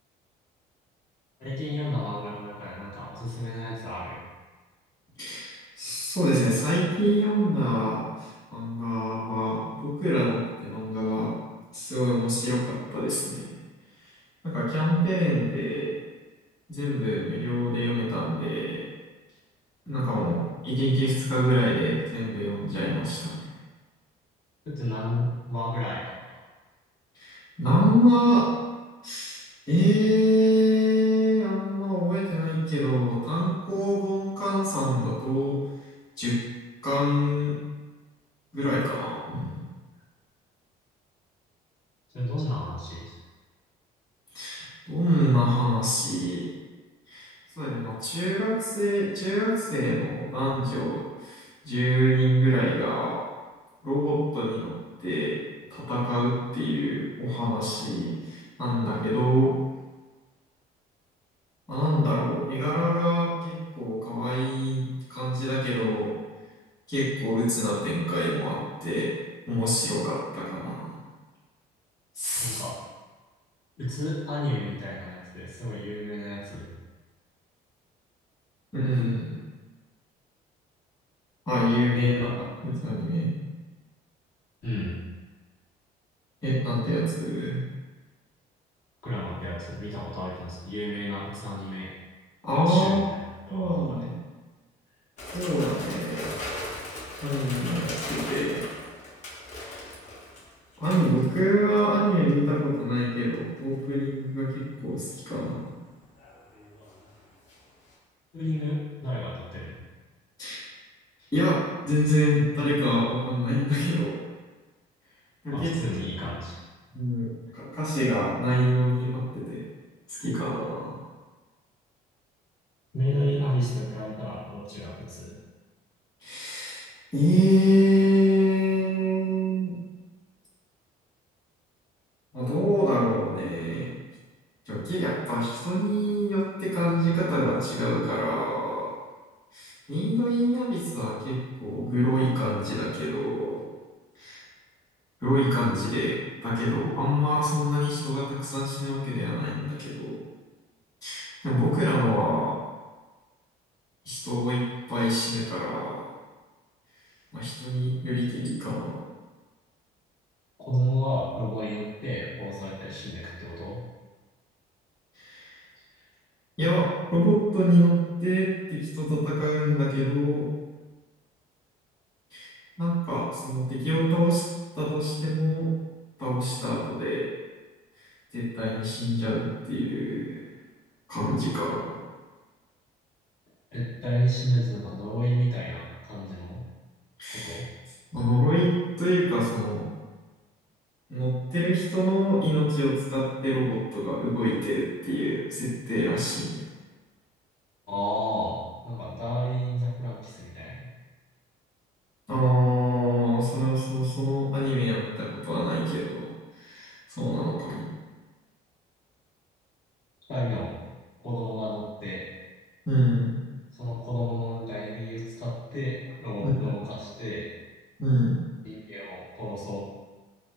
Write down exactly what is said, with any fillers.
最近読んだ漫画の中でなんかおすすめのやつある？そうですね、最近読んだ漫画は、僕らのって漫画がすごい面白かったですね。なんかキャンペーンで全部無料で読めたんで、なんかもういちにちふつかぐらいで全部読んじゃいましたね。うつ何話ぐらいあった？何話、えー、あんま覚えてないけど、単行本換算だとじゅっかんぐらいかな。うん。それどんな話？どんな話、そうだね、まあ、中学生、中学生の男女じゅうにんぐらいがロボットに乗って戦うっていうお話なんだけど、まあ、なんだろう、絵柄が結構可愛い感じだけど、結構鬱な展開もあって、面白かったかな。なんか、うつアニメみたいなやつですごい有名なやつ？うん。あ、有名な鬱アニメ。うん。え、なんてやつ？クラマってやつ見たことある気がする。有名なうつアニメ集あみたいな動画とかあ、で。そうだね。アニメが好きで。アニメ、僕はアニメ見たことないけど、オープニングが結構好きかな。オープニング誰が歌ってる？いや、全然誰かわかんないんだけど、まあ、普結通にいい感じ。構、か歌詞が内容に合ってて好きかな。メイドインアビスと比べたらどっちが普通？えー、まあ、どうだろうね。じゃあやっぱ人によって感じ方が違うから、ミードインアビスは結構グロい感じだけど、グロい感じで、だけど、あんまそんなに人がたくさん死ぬわけではないんだけど、でも僕らのは人がいっぱい死ぬから、まあ、人によりけりかな。子供がロボによって殺されたり死んでいくってこと？いや、ロボットに乗って敵と戦うんだけど、なんかその敵を倒したとしても、倒した後で絶対に死んじゃうっていう感じかな。絶対に死ぬってなんか呪いみたいな感じのこと？まあ、呪いというか、その、乗ってる人の命を使ってロボットが動いてるっていう設定らしいね。ああ、なんかダーリン・イン・ザ・フランキスみたいな。あー、それはその、そのアニメは見たことはないけど、そうなのかな。二人の子供が乗って、うん、その子供のなんかエネルギーを使ってロボッうん、トを動かしてうん。人間を殺そう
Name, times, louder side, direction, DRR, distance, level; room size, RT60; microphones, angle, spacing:
voice 1, 1.4-4.2 24.6-26.4 42.1-43.2 72.4-72.8 73.8-76.7 81.9-82.1 84.6-85.0 89.0-91.9 92.6-94.1 108.3-109.8 111.2-111.3 115.5-116.6 122.9-125.4 160.7-163.8 165.9-166.1 183.7-186.7 187.3-187.9 197.9-200.9 210.3-210.8 211.2-212.2 213.7-217.5 218.6-219.8, equal, 70° left, -11 dB, 1.5 m, -31 dB
voice 2, 5.2-11.3 11.7-13.5 14.4-15.9 16.7-18.8 19.9-23.4 27.2-28.5 29.0-35.6 36.2-36.4 36.8-37.6 38.5-39.6 44.3-46.5 47.1-53.2 53.8-54.7 55.0-55.3 55.7-59.5 61.7-66.1 66.9-69.1 69.5-71.0 72.1-72.6 78.7-79.3 81.5-82.2 82.6-83.4 86.4-87.6 92.4-93.0 93.5-94.1 95.3-96.2 97.2-98.7 99.5-99.8 100.8-105.6 110.4-110.6 111.3-111.6 111.8-114.2 115.4-115.7 116.9-117.3 117.5-119.6 120.2-121.0 126.2-126.9 127.1-129.8 132.3-133.9 134.6-138.9 139.5-143.6 144.2-144.4 145.2-146.2 146.4-150.2 151.0-152.5 154.0-156.0 157.3-159.0 165.2-165.6 166.6-170.5 172.3-172.5 172.8-174.4 174.7-175.7 176.2-177.3 178.3-180.4 181.1-182.0 187.2-187.6 188.1-189.8 191.1-196.6 202.3-206.3 206.6-207.9 212.9-213.4 216.4-216.7 218.0-218.4, equal, 20° left, -11 dB, 1.3 m, -26 dB
sound 1, 95.2-101.9 102.3-102.6 103.3-103.8 106.0-107.6 107.9-108.0, left 1 dB, 45° left, 0.7 m, -38 dB
3.6 x 2.0 x 2.2 m, 1.3 s
cardioid pair, 110°, 17 cm